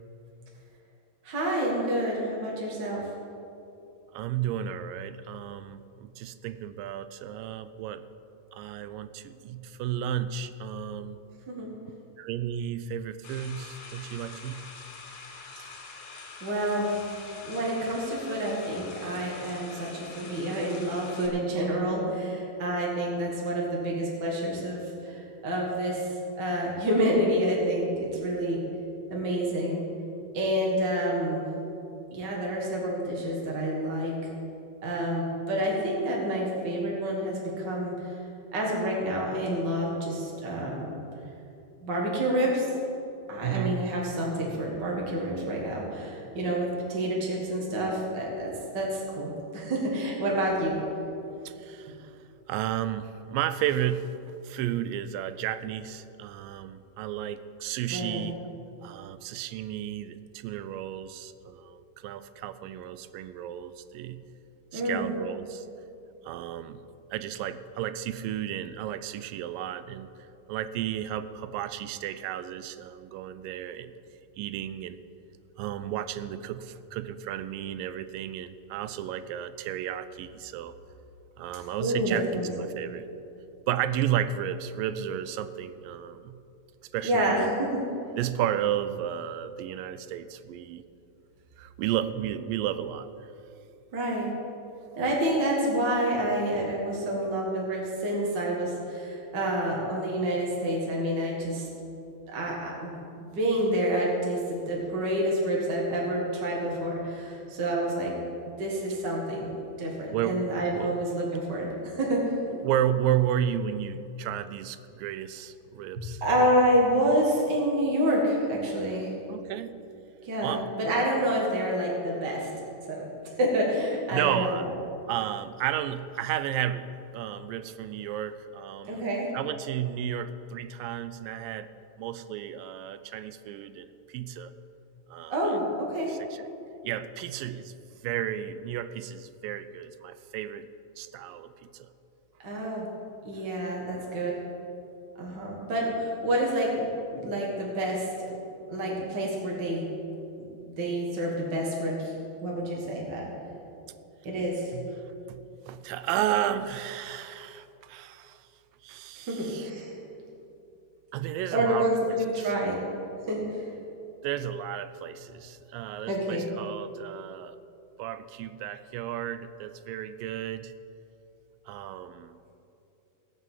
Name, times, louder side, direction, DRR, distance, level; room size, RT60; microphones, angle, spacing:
voice 1, 1.2-3.1 11.5-11.7 16.4-26.1 26.4-28.6 29.1-29.8 30.3-31.5 32.1-34.2 34.8-38.2 38.5-40.9 41.8-42.7 43.3-50.8 51.9-52.0 57.9-58.2 64.7-65.1 81.8-82.5 87.0-87.8 93.9-94.3 95.0-101.7 102.3-102.9 103.2-108.1 108.6-109.5 109.8-112.2 116.0-119.1 120.2-122.5 122.9-123.1 123.4-124.7 128.9-129.3 135.3-136.1 142.4-142.9 143.2-144.3 145.2-148.1 148.7-149.8 150.7-152.1 152.4-153.3 154.2-154.7 159.2-159.9 161.5-162.8 163.3-163.6 166.1-166.5, right 1 dB, 40° right, -3 dB, 1.8 m, -28 dB
voice 2, 4.1-8.1 8.5-11.2 12.2-14.6 43.4-43.8 51.5-52.1 52.5-54.1 54.4-58.4 58.8-64.2 64.7-65.7 66.2-66.8 67.1-73.9 74.4-75.0 75.6-80.7 81.4-83.1 83.7-86.4 86.9-87.5 88.2-90.8 91.6-93.1 110.1-110.4 110.7-110.9 112.5-116.2 119.3-119.8 120.4-120.7 124.1-124.7 125.1-129.0 129.3-131.7 132.0-134.5 135.1-135.6 136.1-136.5 136.8-137.8 138.0-140.7 141.0-141.9 154.7-155.4 155.7-158.5 158.8-159.7 161.1-162.5 164.2-167.6 168.0-170.7 171.7-172.4, right 11 dB, 80° right, 13 dB, 2.2 m, -33 dB
sound 1, 13.2-21.3, left 4 dB, 85° left, 4.0 m, -45 dB
17.5 x 6.1 x 7.4 m, 2.8 s
omnidirectional pair, 4.1 m